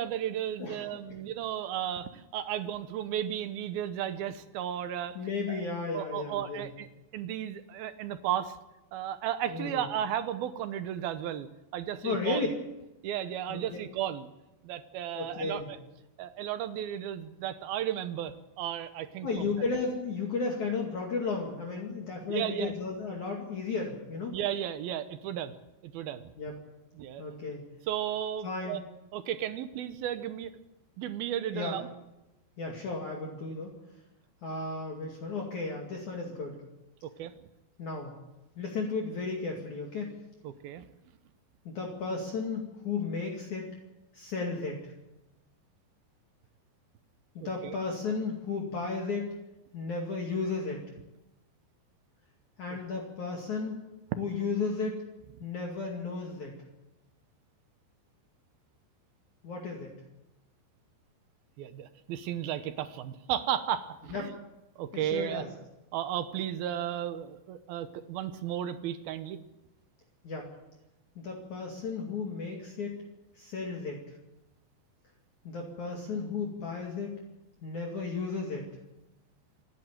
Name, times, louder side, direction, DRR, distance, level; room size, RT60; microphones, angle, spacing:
voice 1, 0.0-5.2 5.5-5.7 5.9-6.9 7.1-8.5 8.9-12.4 13.0-14.3 14.6-15.8 16.2-19.5 22.3-22.7 24.3-25.5 25.8-26.2 27.0-27.2 27.9-28.8 29.1-30.5 31.0-31.9 37.2-37.3 40.4-40.9 47.4-47.8 52.7-52.8 61.6-64.3 64.8-65.4 65.9-69.4, right 10 dB, 75° right, 11 dB, 2.4 m, -34 dB
voice 2, 0.6-1.2 5.1-6.7 9.5-9.8 12.0-12.5 13.5-13.8 15.1-15.7 19.2-24.4 26.4-26.6 27.2-27.6 28.4-28.8 31.5-31.8 32.6-33.7 34.4-36.6 37.8-38.1 38.6-40.1 41.6-43.7 44.1-44.9 47.3-49.2 49.7-50.8 52.6-53.8 54.2-55.0 55.4-56.5 59.4-59.9 64.1-64.3 64.9-65.5 70.2-70.5 71.2-72.9 73.4-74.1 75.4-77.1 77.6-78.7, left 4 dB, 45° left, 0 dB, 3.2 m, -34 dB
26.5 x 11.0 x 9.1 m, 0.98 s
omnidirectional pair, 5.2 m